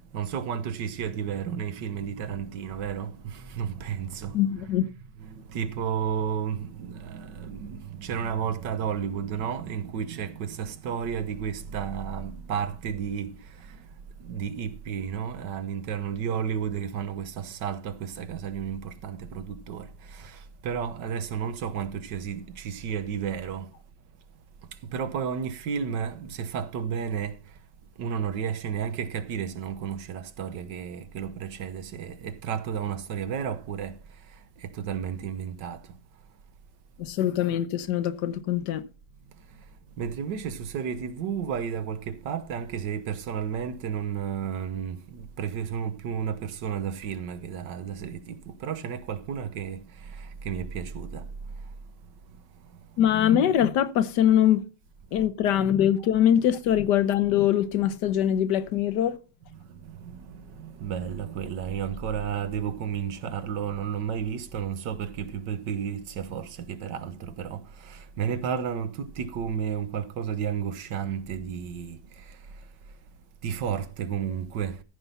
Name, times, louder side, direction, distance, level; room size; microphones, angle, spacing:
voice 1, 0.1-4.5 5.2-13.8 14.2-23.7 24.9-27.4 28.0-34.0 34.6-35.8 40.0-51.3 59.5-72.4 73.4-74.8, right 8 dB, 85° right, 1.7 m, -32 dB
voice 2, 4.3-4.9 37.0-38.8 53.0-54.6 55.1-59.2, left 10 dB, 75° left, 1.4 m, -23 dB
14.0 x 5.6 x 5.6 m
omnidirectional pair, 1.9 m